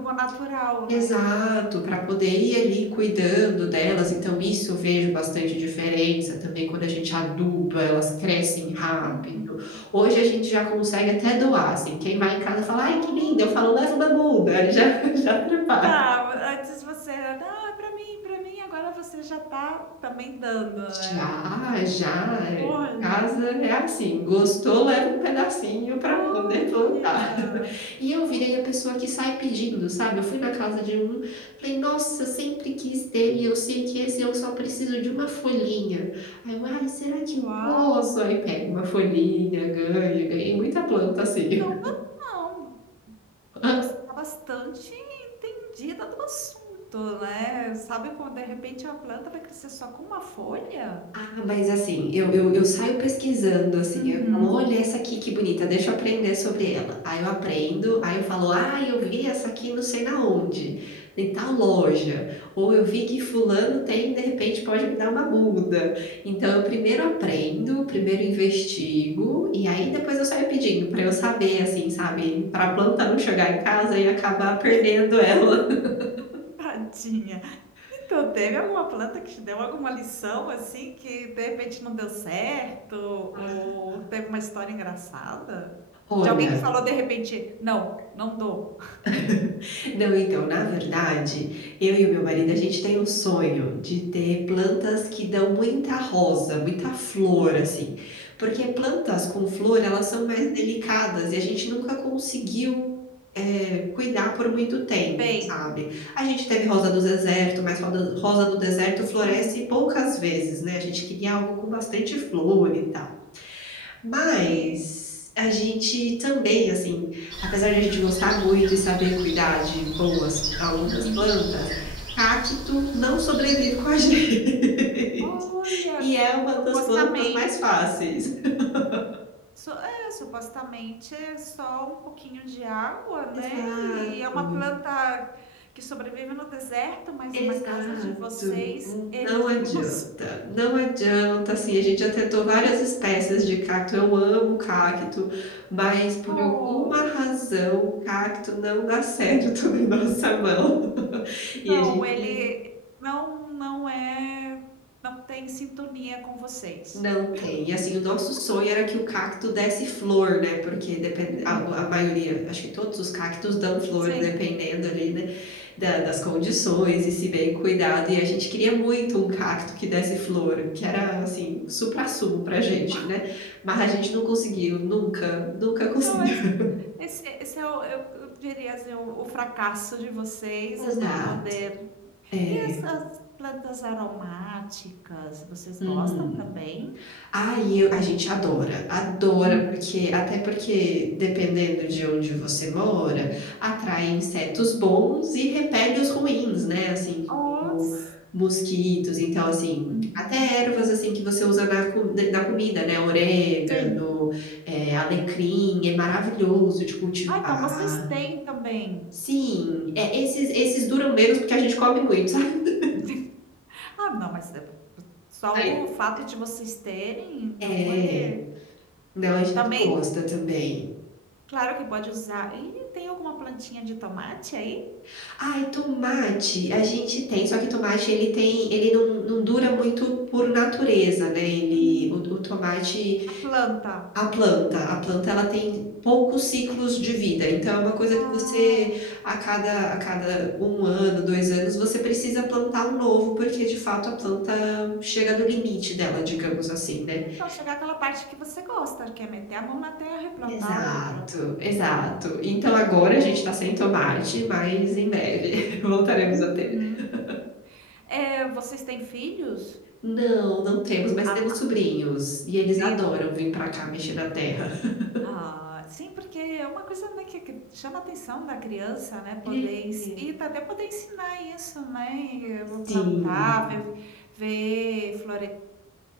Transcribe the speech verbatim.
natural, né. Exato, para poder ir ali cuidando delas, então isso eu vejo bastante diferença também quando a gente aduba, elas crescem rápido. Hoje a gente já consegue até doar, assim, quem vai em casa fala: "Ai, que linda", eu falo: "Leva uma muda", já já preparo. Tá, antes você: "Não, é pra mim, pra mim", agora você já tá também dando, né. Já, já, em Olha, casa é assim, gostou, leva um pedacinho para poder plantar. olha. E eu virei a pessoa que sai pedindo, sabe. Eu fui na casa de um, falei: "Nossa, sempre quis ter e eu sei que esse eu só preciso de uma folhinha". Aí eu: "Ai, será que eu Uau! posso?". Aí pego uma folhinha, ganho, ganhei muita planta assim. Então não, você tá bastante entendida do assunto, né. Sabe quando de repente a planta vai crescer só com uma folha? Ah, mas assim, eu eu eu saio pesquisando, assim, eu falo: Uhum. "Olha essa aqui que bonita, deixa eu aprender sobre ela". Aí eu aprendo, aí eu falo: "Ah, eu vi essa aqui não sei na onde, em tal loja", ou eu vi que fulano tem, de repente pode me dar uma muda. Então eu primeiro aprendo, primeiro investigo, e aí depois eu saio pedindo para eu saber, assim, sabe, para a planta não chegar em casa e acabar perdendo ela. Tadinha. Então, teve alguma planta que te deu alguma lição, assim, que de repente não deu certo, ou teve uma história engraçada? De alguém que Olha. falou de repente: "Não, não dou". Não, então, na verdade, eu e o meu marido, a gente tem um sonho de ter plantas que dão muita rosa, muita flor, assim. Porque plantas com flor, elas são mais delicadas e a gente nunca conseguiu, eh, cuidar por muito tempo, Bem, sabe. A gente teve rosa do deserto, mas roda rosa do deserto floresce poucas vezes, né, a gente queria algo com bastante flor e tal. Mas a gente também, assim, apesar de a gente gostar muito e saber cuidar de boas algumas plantas, cacto não sobrevive com a gente. olha, E é uma das plantas mais supostamente fáceis. so é, supostamente é só um pouquinho de água, né, e é Exato, uma planta que sobrevive no deserto, mas na casa de exato. vocês Não eremos. adianta, não adianta, assim, a gente já tentou várias espécies de cacto, eu amo cacto, mas por alguma Oh. razão o cacto não dá certo na nossa mão. E a Não, gente ele não não é não tem sintonia com vocês. não tem. E assim, o nosso sonho era que o cacto desse flor, né, porque depende a a maioria, acho que todos os cactos dão flor, Sim. dependendo ali, né, da das condições e se bem cuidado, e a gente queria muito um cacto que desse flor, que era, assim, o suprassumo pra gente, né, mas a gente não conseguiu, nunca, nunca Não, esse conseguiu. esse esse é o eu eu diria assim, o o fracasso de vocês é não Exato. poder. E É. essas plantas aromáticas, vocês gostam Uhum. também? Ai, eu a gente adora, adora, porque até porque dependendo de onde você mora, atrai insetos bons e repele os ruins, né, assim, como Os mosquitos, então, assim, até uhum. ervas, assim, que você usa na co na comida, né, Sim. orégano, eh, alecrim, é maravilhoso de Ah, então vocês cultivar. têm também. Sim, é, esses esses duram menos porque a gente come muito, sabe. Ah, não, mas é só o Aí fato de vocês terem, então é, ele não, a gente também gosta também. claro que pode usar. E tem alguma plantinha de tomate aí? Ai, tomate, a gente tem, só que tomate ele tem ele não não dura muito por natureza, né, ele o Hum, o tomate a planta. a planta a planta ela tem poucos ciclos de vida, então é uma coisa que Ah, você a cada a cada um ano, dois anos, você precisa plantar um novo, porque de fato a planta chega no limite dela, digamos assim, né. então chegar aquela parte que você gosta, que é meter a mão na terra e plantar outra. Exato, exato. Então agora a gente tá sem tomate, mas em breve voltaremos a ter. Uhum. Eh, vocês têm filhos? Não, não temos, mas temos Ah, sobrinhos, e eles e adoram vir pra cá mexer na terra. ah, sim, porque é uma coisa, né, que que chama a atenção da criança, né, poder ens É, e até poder ensinar isso, né, e plantar, sim. ver ver flore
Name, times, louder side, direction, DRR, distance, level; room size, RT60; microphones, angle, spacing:
voice 1, 0.0-1.2 9.0-9.5 12.8-13.8 15.8-21.3 21.7-21.9 22.6-23.3 26.1-27.7 28.3-28.5 37.3-38.1 41.6-41.9 42.2-42.8 44.2-51.1 53.9-54.6 74.7-74.9 76.6-77.6 77.9-85.7 86.2-87.9 88.1-89.0 97.4-97.5 100.4-100.7 105.2-105.7 109.2-109.5 114.4-114.8 120.8-121.3 125.2-126.1 126.7-127.4 129.6-138.8 139.1-140.0 146.3-147.0 151.7-152.6 153.0-154.6 155.0-157.0 157.3-157.5 161.3-161.6 164.1-164.4 172.9-173.1 176.0-176.4 177.0-181.8 182.3-183.0 183.4-187.0 189.4-189.8 192.9-193.4 197.3-197.7 199.9-200.5 203.7-204.0 207.3-209.1 212.9-213.2 213.7-214.7 215.3-218.4 219.6-220.0 221.5-224.8 231.7-232.1 233.4-234.1 238.1-239.0 247.2-251.3 253.0-253.4 256.3-257.0 257.7-259.8 261.2-261.6 262.8-263.0 265.2-275.5, right 4 dB, 85° right, 7 dB, 0.4 m, -30 dB
voice 2, 0.9-15.9 21.1-22.7 23.0-41.6 43.6-43.8 51.1-75.6 77.8-77.9 83.3-83.7 86.1-86.6 89.0-103.0 103.3-105.2 105.5-109.4 109.7-113.0 113.3-125.2 125.6-128.3 128.7-129.0 133.3-134.6 137.3-138.1 138.4-139.9 140.2-150.8 151.1-152.4 156.9-176.7 180.8-181.3 182.3-182.8 185.8-186.4 187.0-197.3 197.6-197.9 198.3-200.0 200.3-208.0 209.2-212.7 215.5-215.7 217.6-218.3 219.1-220.8 225.1-233.4 234.2-235.8 236.0-247.4 250.4-256.7 260.0-264.9 269.5-269.7 270.0-270.2 272.9-273.5, equal, 80° left, -1 dB, 0.8 m, -23 dB
sound 1, 117.3-124.2, right 2 dB, 20° right, 0.5 m, -33 dB
3.4 x 2.5 x 3.1 m, 0.90 s
head